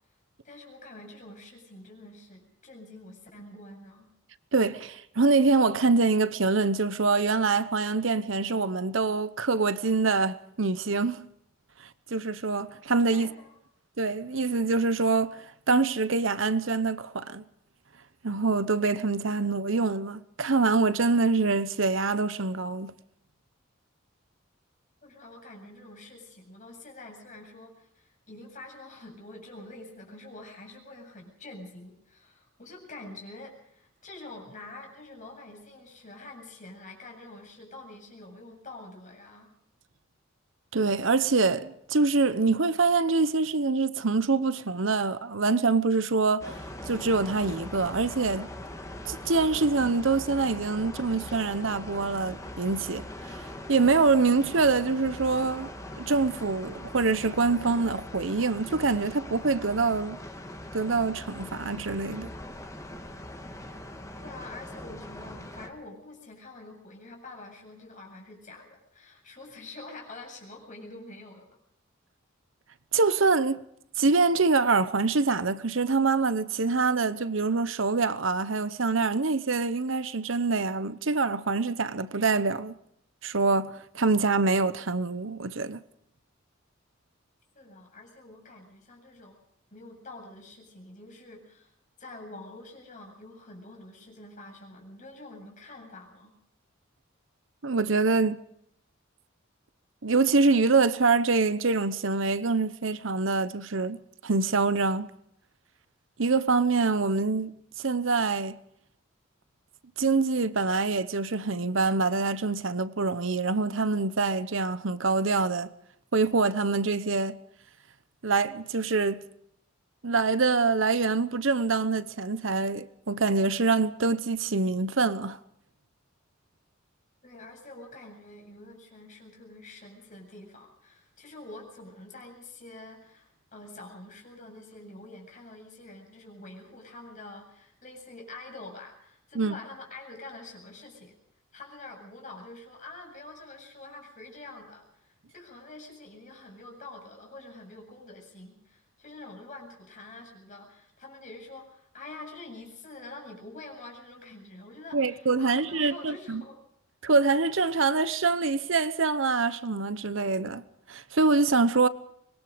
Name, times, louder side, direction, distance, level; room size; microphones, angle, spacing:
voice 1, 0.4-4.1 13.1-13.6 25.0-39.5 64.2-71.5 87.5-89.4 89.7-91.7 92.0-96.3 127.2-141.1 141.5-156.6, left 2 dB, 40° left, 7.9 m, -46 dB
voice 2, 4.5-11.3 12.1-13.3 14.0-17.4 18.2-22.9 40.7-46.6 46.9-48.5 49.0-53.0 53.4-55.7 56.0-60.2 60.7-62.3 72.9-73.6 74.0-82.7 83.2-85.8 97.6-98.4 100.0-105.1 106.2-108.6 110.0-115.7 116.1-117.4 118.2-119.2 120.0-125.4 139.3-139.6 154.9-156.4 157.0-161.9, right 4 dB, 70° right, 1.0 m, -25 dB
sound 1, 46.4-65.7, left 1 dB, 15° left, 2.4 m, -41 dB
25.0 x 22.0 x 5.1 m
head